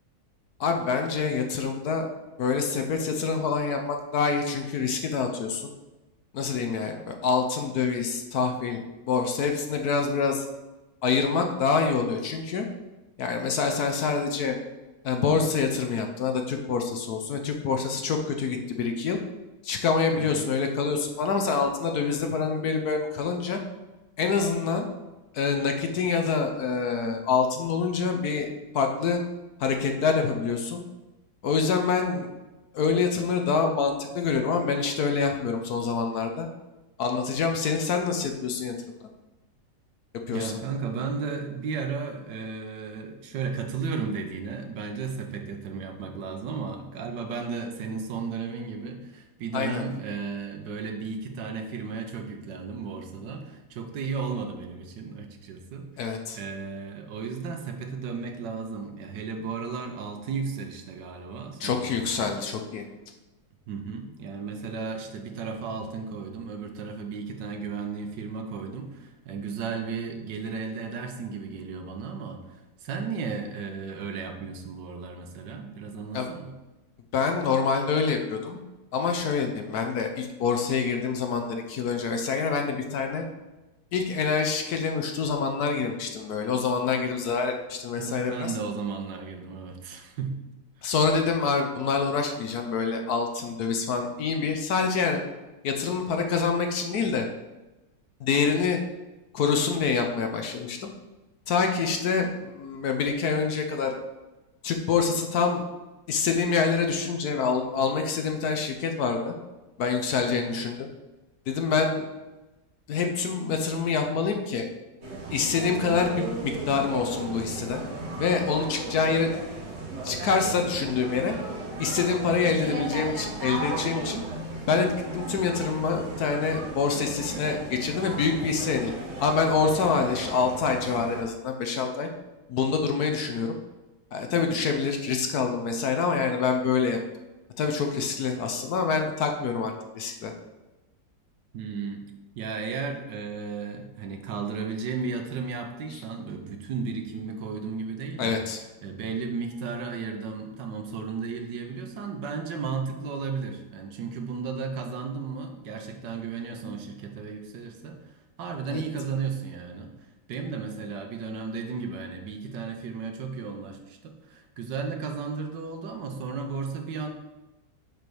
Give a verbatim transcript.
Abi bence yatırımda böyle sepet yatırım falan yapmak daha iyi çünkü riski dağıtıyorsun. Nasıl diyeyim yani? Böyle altın, döviz, tahvil, borsa hepsini biraz biraz ayırmak daha iyi oluyor. Çünkü yani mesela sen sadece e, borsa yatırımı yaptın ya da Türk borsası olsun ve Türk borsası çok kötü gitti bir iki yıl. Çıkamayabiliyorsun öyle kalıyorsun falan ama sen altında dövizde paranın bir bölümü kalınca en azından e, nakitin ya da e, altının olunca bir farklı hareketler yapabiliyorsun. O yüzden ben öyle yatırımları daha mantıklı görüyorum ama ben işte öyle yapmıyorum son zamanlarda. Anlatacağım. Seni sen nasıl yapıyorsun yatırımda? Ya Yapıyorsun. kanka ben de bir ara eee, şöyle katılıyorum dediğine. Bence sepet yatırımı yapmak lazım ama galiba ben de senin son dönemin gibi bir dönem Aynen. eee, böyle bir iki tane firmaya çok yüklendim borsada. Çok da iyi olmadı benim için açıkçası. Evet. Eee, o yüzden sepete dönmek lazım. Ya hele bu aralar altın yükselişte galiba son Çok iyi yükseldi. zamanlarda. Çok iyi. Hı hı. Yani mesela işte bir tarafa altın koydum, öbür tarafa bir iki tane güvendiğim firma koydum. Yani güzel bir gelir elde edersin gibi geliyor bana ama sen niye e, öyle yapmıyorsun bu aralar mesela? Biraz Ya anlatsana. ben normalde öyle yapıyordum. Ama şöyle diyeyim. Ben de ilk borsaya girdiğim zamanlar iki yıl önce vesaire ben de bir tane ilk enerji şirketlerinin uçtuğu zamanlar girmiştim böyle. O zamanlar girip zarar etmiştim vesaire Ben de biraz. o zamanlar girdim, evet. Sonra dedim abi bunlarla uğraşmayacağım. Böyle altın, döviz falan iyi bir. Sadece yani yatırım para kazanmak için değil de değerini korusun diye yapmaya başlamıştım. Ta ki işte m, bir iki ay önceye kadar Türk borsası tam istediğim yerlere düşünce ve al- almak istediğim bir tane şirket vardı. Ben yükseleceğini düşündüm. Dedim ben hep tüm yatırımımı yapmalıyım ki istediğim kadar bir miktarım olsun bu hissede. Ve onun çıkacağı yere çıkarsa düşündüğüm yere istediğim parayı elde edebileceğim için, elde edeceğim için ben de gittim tüm yatırımımı bir tane borsa hissesine geçirdim ve büyük bir hisse edindim. Ama ben orta vadede işte altı ay civarı en azından beş altı ay bunda durmayı düşünüyorum. Yani tabii düşebilir, risk aldım vesaire ama yani ben böyle yaptım. E, tabii çok riskli aslında ama ben takmıyorum artık riskler. Hmm. Ya eğer e, hani kaldırabileceğim bir yatırım yaptıysan böyle bütün birikimimi koydum gibi değil de Evet, e, belli bir miktarı ayırdım, tamam sorun değil diyebiliyorsan bence mantıklı olabilir. Yani çünkü bunda da kazandın mı gerçekten güveniyorsan o şirkete ve yükselirse harbiden iyi evet. kazanıyorsun yani. Benim de mesela bir dönem dediğim gibi hani bir iki tane firmaya çok yoğunlaşmıştım. Güzel de kazandırdığı oldu ama sonra borsa bir an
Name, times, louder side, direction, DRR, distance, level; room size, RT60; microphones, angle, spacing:
voice 1, 0.6-2.1 2.4-5.7 6.3-10.4 11.0-12.7 13.2-14.6 15.0-19.2 19.6-23.6 24.2-24.8 25.3-29.2 29.6-30.8 31.4-32.3 32.7-36.5 37.0-38.7 40.3-40.6 49.5-49.8 56.0-56.4 61.6-62.8 76.1-76.3 77.1-78.6 78.9-83.2 83.9-88.5 90.8-95.2 95.6-97.3 98.2-98.8 99.3-100.9 101.5-104.0 104.6-105.6 106.1-109.3 109.8-110.9 111.5-112.1 112.9-114.7 115.3-117.8 118.2-119.3 120.0-121.3 121.8-124.2 124.7-128.9 129.2-132.1 132.5-133.6 134.1-137.0 137.6-140.3 148.2-148.6 158.7-158.8, left 5 dB, 65° left, 4 dB, 1.1 m, -26 dB
voice 2, 20.2-20.5 40.3-55.9 56.3-62.3 63.7-76.5 88.0-90.3 90.8-90.9 110.2-110.5 141.5-142.0 142.4-148.4 148.8-159.9 160.3-167.1, right 5 dB, 75° right, 4 dB, 1.5 m, -34 dB
sound 1, 115.0-131.2, right 2 dB, 40° right, 1.4 m, -35 dB
6.7 x 3.3 x 6.1 m, 1.1 s
omnidirectional pair, 1.9 m